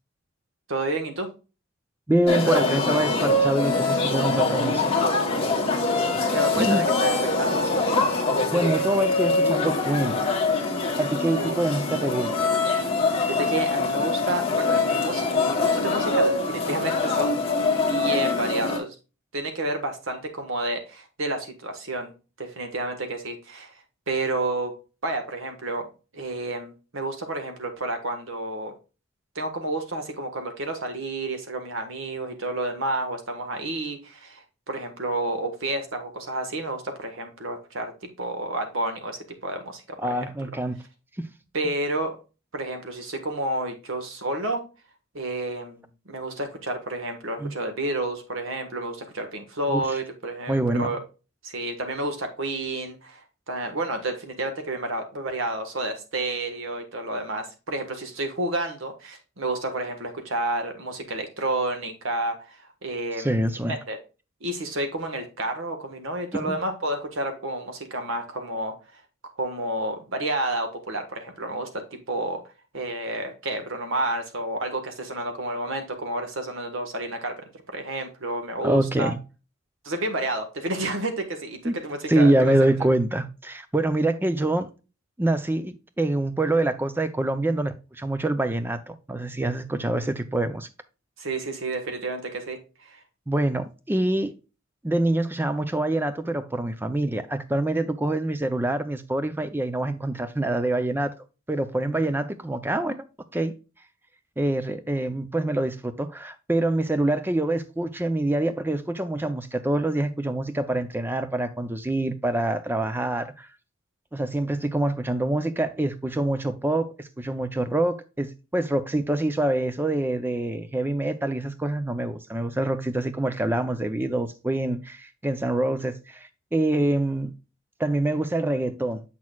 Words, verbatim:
¿Todo bien? ¿Y tú? Bien, por acá estaba desparchado y me puse a escuchar un rato música. ¿Qué me cuentas de qué estás escuchando? Bueno, todo va a estoy escuchando Queen. ¿A ti qué tipo de música te gusta? Fíjate que a mí me gusta, bueno, mi música, mi gusto de música definitivamente son bien variados. Tiene que ver bastante como de, de la situación, definitivamente que sí. Pero, vaya, por ejemplo, eh, me gusta, por ejemplo, para cuando tengo como gustos así como cuando quiero salir y estar con mis amigos y todo lo demás, o estamos ahí, por ejemplo, o fiestas o cosas así, me gusta, por ejemplo, escuchar tipo Bad Bunny o ese tipo de música, por Ah, me ejemplo. encanta. Pero, por ejemplo, si estoy como yo solo, eh, me gusta escuchar, por ejemplo, escucho The Beatles, por ejemplo, me gusta escuchar Pink Ush, Floyd, por muy bueno. ejemplo, sí, también me gusta Queen, ta- bueno, definitivamente que bien vara- variado, Soda Stereo y todo lo demás. Por ejemplo, si estoy jugando, me gusta, por ejemplo, escuchar música electrónica, Sí, eh, es bueno. ¿mente? Y si estoy como en el carro o con mi novio y todo lo demás, puedo escuchar como música más como como variada o popular, por ejemplo. Me gusta tipo, eh, ¿qué? Bruno Mars o algo que esté sonando como en el momento, como ahora está sonando Sabrina Carpenter, por ejemplo, me Ok. gusta. Entonces, bien variado, definitivamente que sí. ¿Y tú qué tu Sí, música ya te me gusta doy escuchar? cuenta. Bueno, mira que yo nací en un pueblo de la costa de Colombia en donde se escucha mucho el vallenato. No sé si has escuchado ese tipo de música. Sí, sí, sí, definitivamente que sí. Bueno, y de niño escuchaba mucho vallenato, pero por mi familia. Actualmente tú coges mi celular, mi Spotify, y ahí no vas a encontrar nada de vallenato. Pero ponen vallenato y como que, ah, bueno, ok. eh, re- eh, pues me lo disfruto. Pero en mi celular que yo escuche mi día a día, porque yo escucho mucha música, todos los días escucho música para entrenar, para conducir, para trabajar. O sea, siempre estoy como escuchando música, y escucho mucho pop, escucho mucho rock, es, pues rockcito así suave, eso de, de heavy metal y esas cosas no me gusta, me gusta el rockcito así como el que hablábamos de Beatles, Queen, Guns N' Roses. Em, También me gusta el reggaetón,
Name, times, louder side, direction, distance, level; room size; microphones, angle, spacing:
voice 1, 0.7-1.3 2.4-2.5 6.3-7.7 11.4-11.6 13.3-17.4 17.9-18.9 19.3-22.1 22.4-23.7 24.1-24.7 25.0-25.8 26.1-28.7 29.3-37.9 38.2-40.2 41.5-42.2 42.5-44.6 45.1-51.0 51.4-64.0 64.4-69.0 69.4-72.4 72.7-77.3 77.7-79.1 79.8-82.5 89.8-90.1 91.2-93.0, right 2 dB, 75° right, 1.4 m, -30 dB
voice 2, 2.1-4.8 6.6-6.8 8.5-10.2 11.0-12.3 40.0-40.8 47.4-47.5 49.7-50.0 50.5-51.0 63.2-63.8 66.4-66.6 78.6-79.2 81.6-81.7 82.1-84.7 85.2-90.7 93.3-94.3 94.8-101.1 101.5-103.1 103.3-103.5 104.4-113.5 114.1-127.3 127.8-129.0, right 1 dB, 10° right, 0.5 m, -25 dB
sound 1, 2.3-18.8, left 3 dB, 30° left, 1.5 m, -24 dB
7.2 x 6.3 x 2.3 m
head